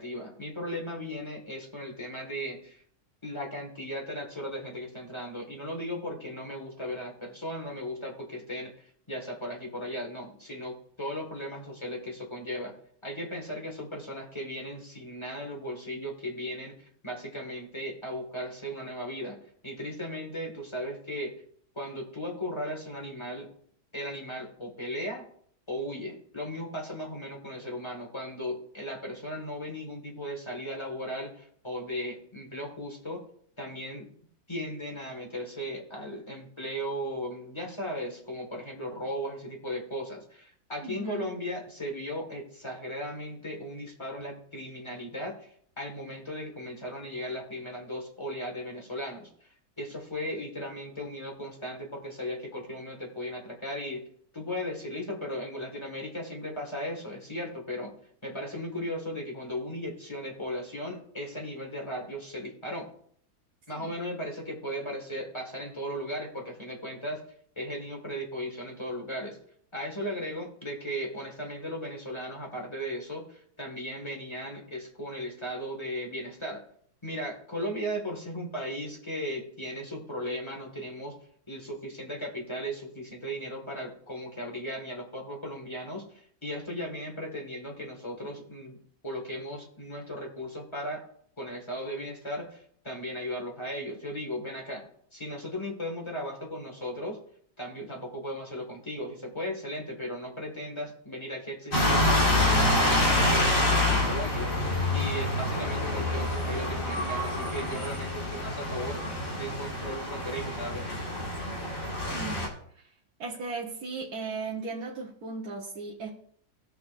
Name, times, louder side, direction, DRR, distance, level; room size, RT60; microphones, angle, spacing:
voice 1, 0.0-2.8 3.2-12.7 13.0-19.4 19.6-21.3 21.7-23.5 23.9-25.3 25.7-33.2 33.6-34.1 34.5-49.5 49.8-54.1 54.3-57.9 58.2-62.9 63.7-67.2 67.5-69.4 69.7-76.6 77.0-81.2 81.5-88.8 89.0-91.0 91.4-94.9 95.1-97.2 97.6-109.0 109.4-110.9, equal, 15° left, 1 dB, 1.7 m, -37 dB
voice 2, 40.8-41.3 63.8-63.9 112.1-112.5 113.2-116.1, right 4 dB, 65° right, -5 dB, 1.7 m, -36 dB
sound 1, 101.7-112.5, left 1 dB, 55° left, 2.5 m, -27 dB
18.0 x 6.9 x 2.5 m, 0.62 s
omnidirectional pair, 1.8 m